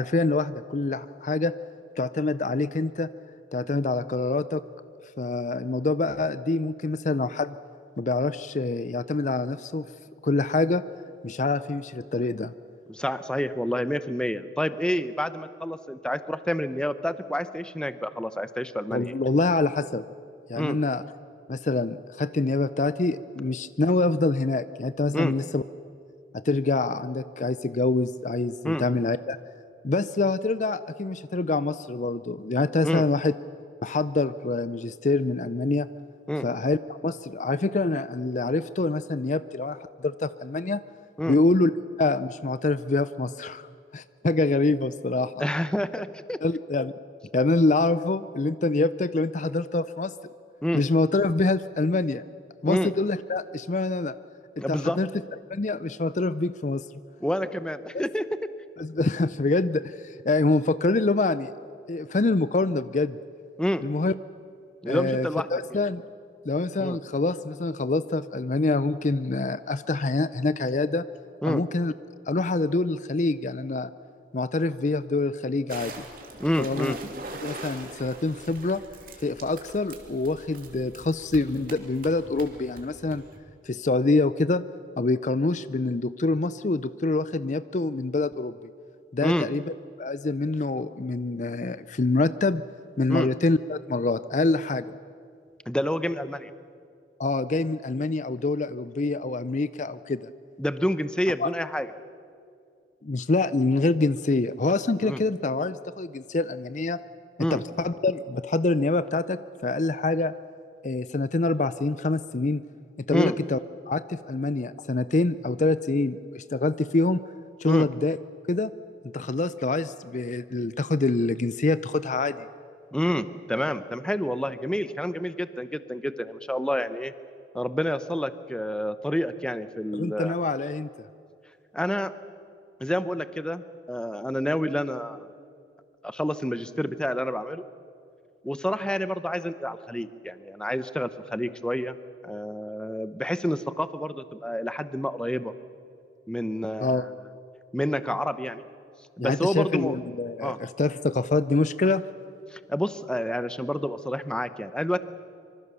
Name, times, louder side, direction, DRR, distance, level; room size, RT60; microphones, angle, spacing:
voice 1, 0.0-1.5 2.0-3.1 3.5-4.6 5.2-7.6 8.0-9.9 10.2-10.8 11.2-12.5 18.9-20.0 20.5-21.0 21.5-25.6 26.3-29.4 29.8-33.3 33.8-35.9 36.4-36.8 37.0-40.8 41.3-41.7 42.0-43.7 43.9-45.5 46.4-46.9 47.3-50.1 50.7-52.2 52.6-54.2 54.7-55.1 55.5-56.8 57.9-58.0 58.8-61.5 61.9-63.2 63.8-64.1 64.9-66.0 66.4-71.0 71.4-71.9 72.3-73.9 74.3-76.0 76.6-77.0 77.4-78.8 79.2-83.2 83.7-84.7 85.0-88.6 89.1-89.6 90.0-92.6 93.0-94.8 97.2-100.3 101.4-101.5 103.0-107.0 107.5-110.3 110.8-112.6 113.1-113.6 113.9-117.2 117.6-118.2 118.5-118.7 119.1-122.5 129.9-130.9 146.8-147.0 149.2-152.0, left 3 dB, 40° left, 15 dB, 0.5 m, -25 dB
voice 2, 12.9-19.1 20.6-20.8 25.1-25.3 28.6-28.8 32.8-33.0 36.3-36.5 41.2-41.4 45.4-46.4 50.6-50.8 52.6-52.9 54.6-55.0 57.2-58.3 63.6-63.9 64.8-65.8 66.8-67.0 71.4-71.6 76.4-77.0 89.2-89.5 93.1-93.3 95.7-96.5 100.6-101.9 105.0-105.2 107.4-107.6 113.1-113.3 117.7-117.9 122.9-127.1 127.5-130.3 131.7-132.1 132.8-135.3 136.0-137.6 138.4-142.0 142.2-145.5 146.3-147.1 147.7-148.6 149.2-150.0 150.4-150.6 152.5-155.0, equal, 5° left, 12 dB, 0.7 m, -28 dB
sound 1, 75.7-83.4, right 2 dB, 50° right, 2.9 m, -43 dB
25.5 x 24.5 x 6.9 m, 2.4 s
head